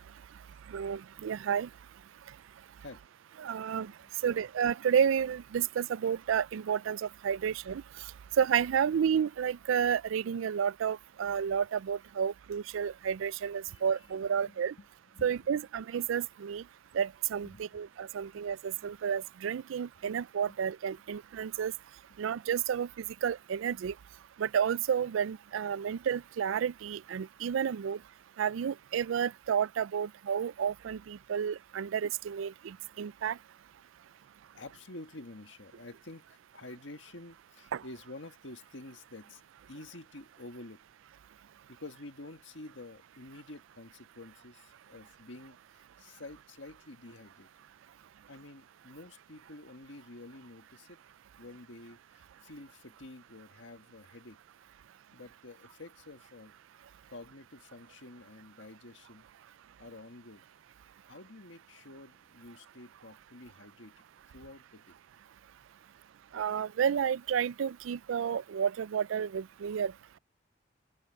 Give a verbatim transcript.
Uh, yeah, hi. Hi. Uh, so the- uh, today we will discuss about uh, importance of hydration. So I have been like uh, reading a lot of a lot about how crucial hydration is for overall health. So it is amazes me that something uh, something as as simple as drinking enough water can influences not just our physical energy but also when uh, mental clarity and even a mood. Have you ever thought about how often people underestimate its impact? Absolutely, Vanisha. I think hydration is one of those things that's easy to overlook because we don't see the immediate consequences of being si- slightly dehydrated. I mean, most people only really notice it when they feel fatigue or have a headache, but the effects of uh, cognitive function and digestion are ongoing. How do you make sure you stay properly hydrated throughout the day? Uh, well, I try to keep a water bottle with me at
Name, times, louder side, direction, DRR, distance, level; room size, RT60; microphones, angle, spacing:
voice 1, 0.7-1.7 3.4-3.9 4.2-7.8 8.4-14.7 15.2-16.6 16.9-21.7 22.2-22.9 23.2-23.9 24.4-28.0 28.4-33.4 37.7-37.8 66.3-69.9, right 8 dB, 80° right, 0.3 m, -31 dB
voice 2, 3.7-4.5 13.7-15.5 17.4-17.9 18.3-18.4 18.7-18.9 20.0-20.1 20.5-20.6 34.5-39.4 39.7-40.8 41.7-45.6 46.0-47.5 48.3-51.0 51.4-54.4 55.1-56.5 57.1-59.3 59.8-60.5 61.1-63.9 64.3-65.0, left 2 dB, 70° left, 1.6 m, -49 dB
open air
head